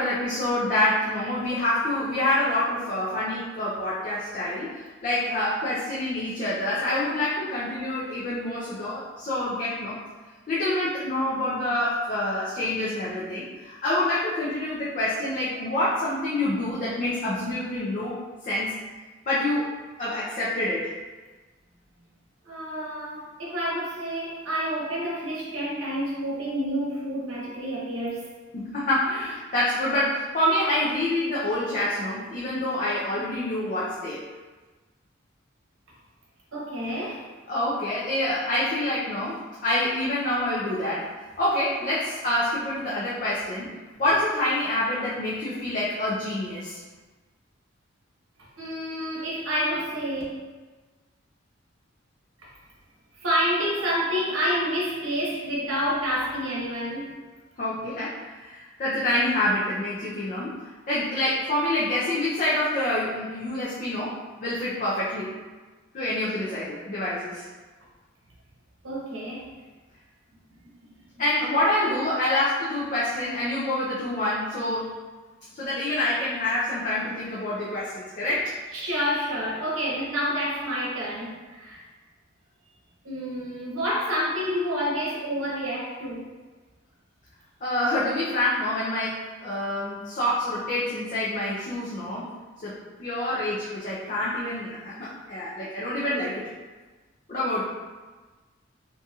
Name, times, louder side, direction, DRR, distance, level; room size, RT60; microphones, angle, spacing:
voice 1, 0.0-10.0 10.5-18.7 19.3-19.7 20.0-20.9 28.5-34.3 37.0-37.1 37.5-41.1 41.4-43.7 44.0-46.8 57.6-65.3 65.9-67.4 71.2-75.0 75.5-78.5 87.6-92.3 92.6-92.7 93.0-96.5 97.3-97.7, left 1 dB, 40° left, -8 dB, 0.5 m, -27 dB
voice 2, 22.4-28.3 36.5-37.3 48.6-50.2 52.4-52.5 53.2-57.2 68.8-69.5 70.8-70.9 78.7-81.8 83.0-86.3, equal, 85° right, -4 dB, 0.8 m, -28 dB
2.7 x 2.6 x 2.3 m, 1.3 s
head